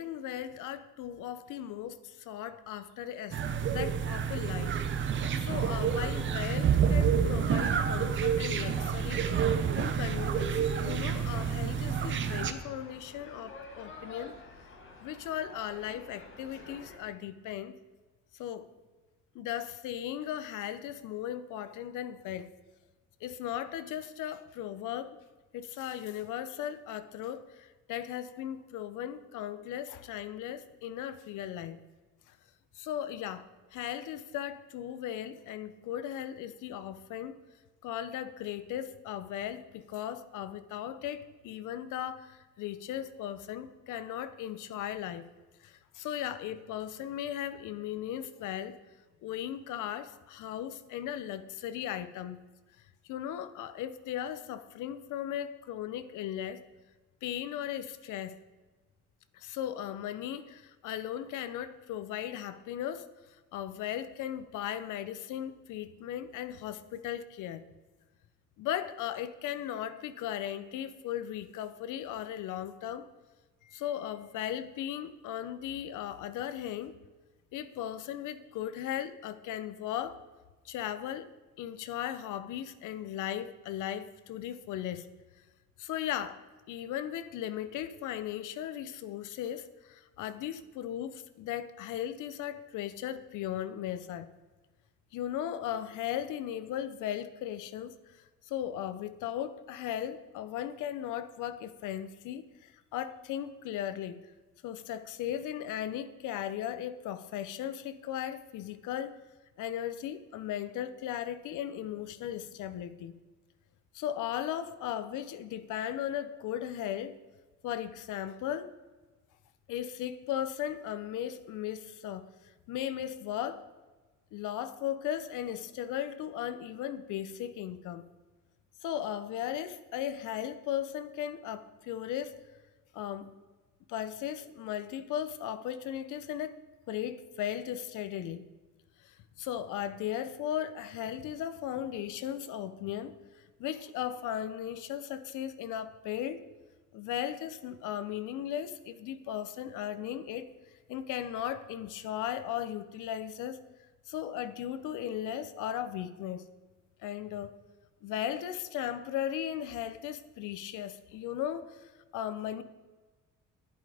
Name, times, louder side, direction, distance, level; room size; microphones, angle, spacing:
voice 1, 0.0-3.4 3.7-4.8 5.4-9.3 9.7-14.3 15.0-17.7 18.3-18.7 19.3-22.5 23.2-25.2 25.5-31.8 32.3-32.4 32.7-37.4 37.8-45.3 45.6-48.8 49.2-52.4 53.1-56.6 57.2-58.4 59.3-63.1 63.5-67.6 68.6-73.1 73.6-76.9 77.5-80.2 80.6-81.3 81.6-85.1 85.8-86.4 86.7-94.3 95.1-104.2 104.6-109.2 109.6-113.1 113.9-117.2 117.6-118.8 119.7-122.3 122.7-123.6 124.3-128.1 128.8-132.4 132.9-133.3 133.9-136.6 136.9-138.5 139.0-146.4 146.9-150.5 150.9-153.6 154.1-156.5 157.0-157.6 158.0-162.6, left 11 dB, 75° left, 0.8 m, -37 dB
sound 1, 3.3-12.5, right 7 dB, 40° right, 0.8 m, -29 dB
sound 2, 11.0-17.0, left 3 dB, 40° left, 1.9 m, -49 dB
11.5 x 10.5 x 5.0 m
cardioid pair, 170°, 31 cm